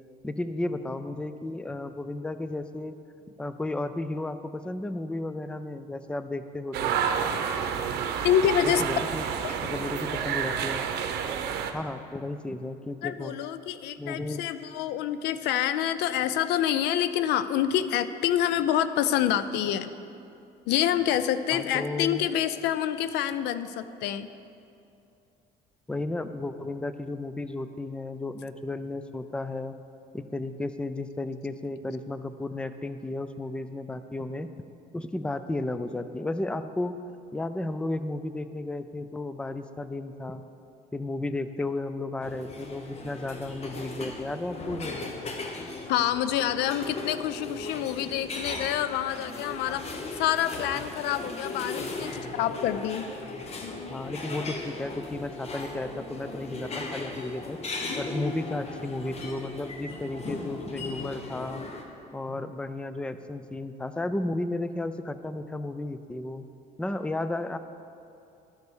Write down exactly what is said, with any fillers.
लेकिन ये बताओ मुझे कि अ, गोविंदा के जैसे अ, कोई और भी हीरो आपको पसंद है मूवी वगैरह में, जैसे आप देखते हो तो? इनकी वजह जैसे से तो देखो, अगर मेरे भी पसंद हो जाती है। हाँ हाँ, तो वही चीज़ है कि अगर देखो, बोलो कि एक टाइप मेरे। से वो उनके फैन है तो ऐसा तो नहीं है, लेकिन हाँ उनकी एक्टिंग हमें बहुत पसंद आती है। ये हम कह सकते हाँ हैं, तो एक्टिंग के बेस पे हम उनके फैन बन सकते हैं। वही ना, गोविंदा की जो मूवीज होती हैं, जो नेचुरलनेस होता है, एक तरीके से जिस तरीके से करिश्मा कपूर ने एक्टिंग की है उस मूवीज में बाकियों में, उसकी बात ही अलग हो जाती है। वैसे आपको याद है, हम लोग एक मूवी देखने गए थे तो बारिश का दिन था, फिर मूवी देखते हुए हम लोग आ रहे थे तो कितना ज्यादा हम लोग भीग गए थे, याद है आपको वो? हाँ मुझे याद है, हम कितने खुशी खुशी मूवी देखने गए और वहां जाके हमारा सारा प्लान खराब हो गया, बारिश ने खराब कर दी। हाँ लेकिन वो तो ठीक है, क्योंकि मैं छाता लेके आया था तो मैं तो नहीं भिगा था, खाली आप ही भीगे थे। पर मूवी का अच्छी मूवी थी वो, मतलब जिस तरीके से उसमें ह्यूमर था और बढ़िया जो एक्शन सीन था, शायद वो मूवी मेरे ख्याल से खट्टा मीठा मूवी ही थी वो, ना? याद आया?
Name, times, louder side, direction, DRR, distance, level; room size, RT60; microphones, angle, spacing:
voice 1, 0.2-2.9 3.4-7.0 8.6-9.3 9.6-10.9 11.7-13.3 14.0-14.4 21.5-22.3 25.9-29.8 30.1-34.5 34.9-37.0 37.3-40.4 40.9-45.0 53.9-57.6 58.0-61.6 62.1-66.4 66.8-67.6, left 2 dB, 5° left, 11 dB, 0.4 m, -33 dB
sound 1, 6.7-11.7, right 7 dB, 75° right, 0.8 m, -29 dB
voice 2, 8.2-8.8 9.4-9.5 13.0-19.9 20.7-24.3 45.9-53.0 53.6-53.7, left 10 dB, 85° left, 13 dB, 0.4 m, -27 dB
sound 2, 42.2-61.8, left 3 dB, 40° left, 1.1 m, -37 dB
13.0 x 5.3 x 6.1 m, 2.7 s
cardioid pair, 110°, 17 cm